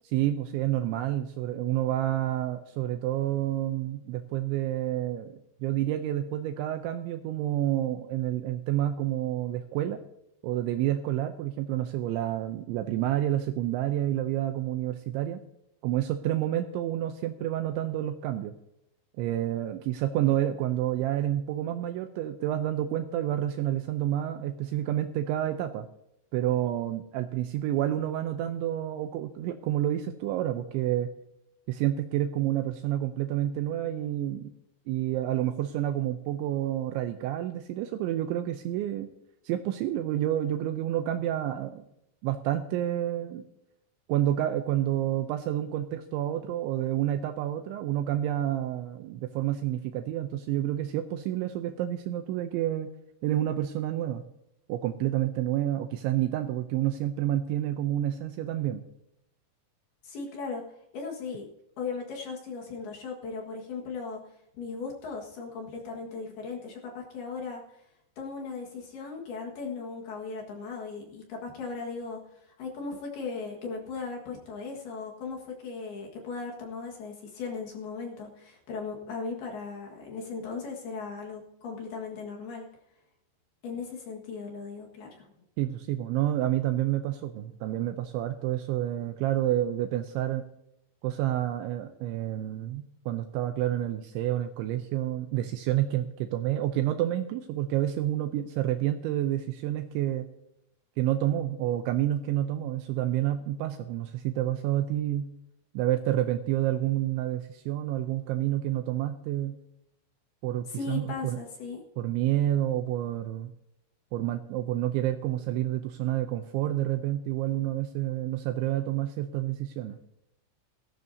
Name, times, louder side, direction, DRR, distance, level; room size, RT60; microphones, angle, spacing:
voice 1, 0.1-10.0 10.4-15.4 15.8-18.5 19.2-25.9 26.3-31.1 31.7-34.5 34.9-39.1 39.4-41.8 42.2-43.4 44.1-52.9 53.2-54.2 54.7-58.8 85.6-90.4 91.0-100.3 101.0-105.3 105.7-109.6 110.4-111.4 112.0-113.5 114.1-120.0, right 12 dB, 90° right, 7 dB, 2.7 m, -29 dB
voice 2, 60.0-60.6 60.9-61.5 61.8-64.2 64.6-67.8 68.2-82.7 83.6-85.3 110.7-111.8, left 4 dB, 60° left, -1 dB, 3.1 m, -37 dB
17.0 x 15.0 x 2.8 m, 0.81 s
omnidirectional pair, 6.0 m